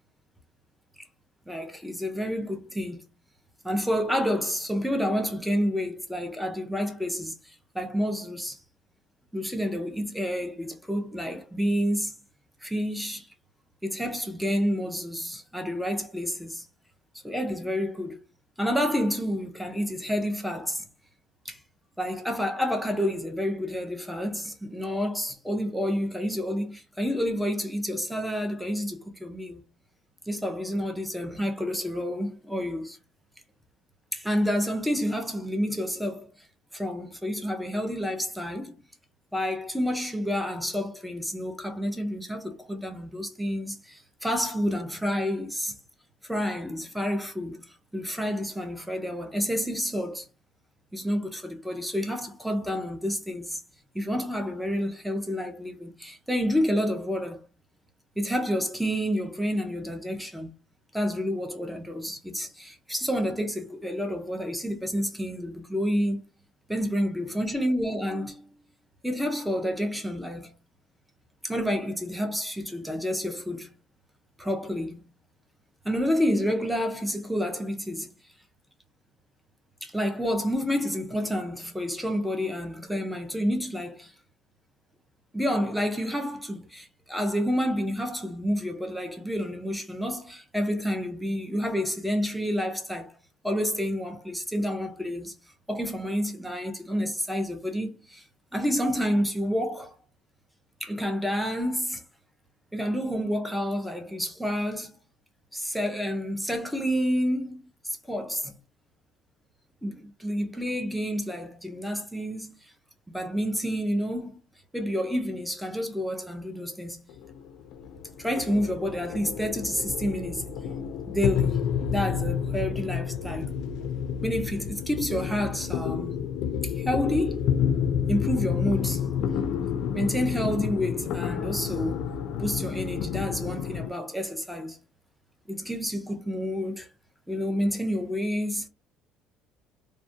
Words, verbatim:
Like it's a very good thing. And for adults, some people that want to gain weight, like at the right places, like muscles, you see them they will eat egg with pro like beans, fish. It helps to gain muscles at the right places. So egg is very good. Another thing too you can eat is healthy fats. Like ava- avocado is a very good healthy fat. Nuts, olive oil. You can use your olive. You can use olive oil to eat your salad. You can use it to cook your meal instead of using all these um, high cholesterol oils. And there are some things you have to limit yourself from for you to have a healthy lifestyle, like too much sugar and soft drinks, you know, carbonated drinks. You have to cut down on those things. Fast food and fries, fries, fried food. You fry this one, you fry that one. Excessive salt is not good for the body. So you have to cut down on these things if you want to have a very healthy life living. Then you drink a lot of water. It helps your skin, your brain, and your digestion. That's really what water does. It's if you see someone that takes a, a lot of water, you see the person's skin will be glowing, the person's brain will be functioning well, and it helps for digestion. Like whenever you eat, it helps you to digest your food properly. And another thing is regular physical activities. Like what movement is important for a strong body and clear mind. So you need to like be on like you have to as a human being you have to move your body like you build on emotion not every time you be you have a sedentary lifestyle always staying one place staying down one place working from morning to night you don't exercise your body at least sometimes you walk you can dance you can do home workouts like you squat cy- um, cycling sports play, play games like gymnastics, badminton, you know, maybe your evenings, you can just go out and do those things. Try to move your body at least thirty to sixty minutes daily. That's a healthy lifestyle. Benefits it keeps your heart um, healthy, improve your mood, maintain healthy weight, and also boost your energy. That's one thing about exercise. It gives you good mood, you know, maintain your weight,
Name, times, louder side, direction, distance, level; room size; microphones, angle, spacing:
voice 1, 1.5-3.0 3.6-8.6 9.3-12.1 12.6-13.3 13.8-16.7 17.2-18.2 18.6-20.8 21.5-21.6 22.0-29.6 30.3-33.0 34.1-36.3 36.7-38.7 39.3-45.7 46.2-50.3 50.9-53.6 53.9-57.4 58.2-60.5 60.9-66.2 66.7-68.5 69.0-70.5 71.4-73.7 74.4-75.0 75.8-78.1 79.8-84.1 85.3-93.1 93.4-95.3 95.7-98.2 98.5-99.9 100.8-102.0 102.7-104.9 105.5-107.6 107.8-108.5 109.8-112.6 113.1-114.4 114.7-117.1 118.2-120.5 121.1-123.5 124.2-126.3 126.6-127.4 128.1-129.0 129.9-134.8 135.5-136.9 137.3-138.7, equal, ahead, 0.4 m, -29 dB
sound 1, 117.1-133.9, left 8 dB, 70° left, 0.4 m, -29 dB
2.2 x 2.1 x 2.6 m
cardioid pair, 140°, 0 cm